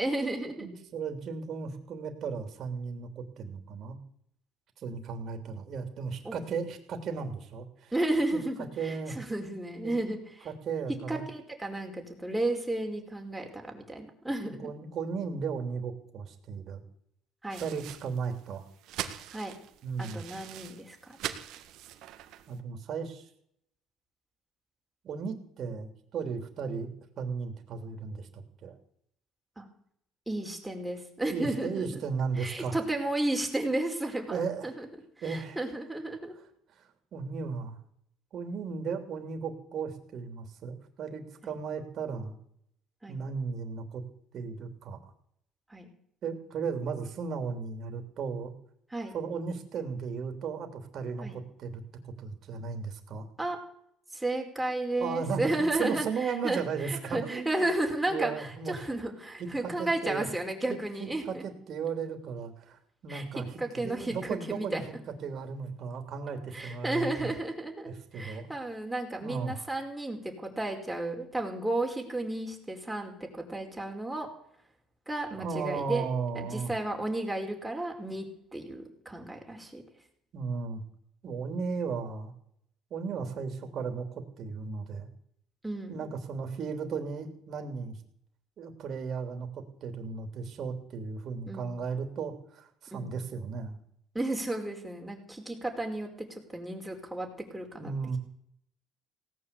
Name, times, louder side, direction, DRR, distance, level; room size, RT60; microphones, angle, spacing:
voice 1, 0.0-0.7 6.2-6.4 7.9-10.2 11.1-14.7 17.4-17.6 19.3-19.5 20.0-21.2 29.6-29.7 30.3-32.0 32.4-34.9 35.2-36.3 41.4-41.6 43.0-43.2 45.7-45.9 48.9-49.1 51.2-51.3 53.4-53.6 54.1-56.1 56.4-61.4 63.1-63.2 63.6-64.8 66.5-74.3 75.1-76.1 76.3-78.3 78.5-79.8 85.6-86.0 91.5-91.8 92.9-93.2 94.1-97.9, right 2 dB, 10° right, 2 dB, 4.9 m, -33 dB
voice 2, 0.6-4.0 4.8-7.9 8.8-9.2 9.8-9.9 10.5-11.2 14.5-16.8 17.6-18.6 19.8-20.2 22.5-23.3 25.0-26.9 27.2-28.8 31.3-32.7 34.3-34.7 35.2-35.6 36.8-37.8 38.3-42.4 43.1-44.0 44.3-45.0 46.2-48.5 49.1-53.3 55.0-57.7 58.1-58.8 59.6-60.3 61.0-64.8 65.2-67.3 67.9-68.5 69.2-69.7 75.3-76.7 80.3-80.8 81.2-82.3 82.9-85.1 85.9-87.9 88.6-93.8 97.8-98.2, right 5 dB, 55° right, 5 dB, 3.3 m, -35 dB
sound 1, 17.5-22.6, right 12 dB, 70° right, 1.8 m, -42 dB
18.0 x 9.6 x 8.4 m, 0.70 s
cardioid pair, 95°, 0 cm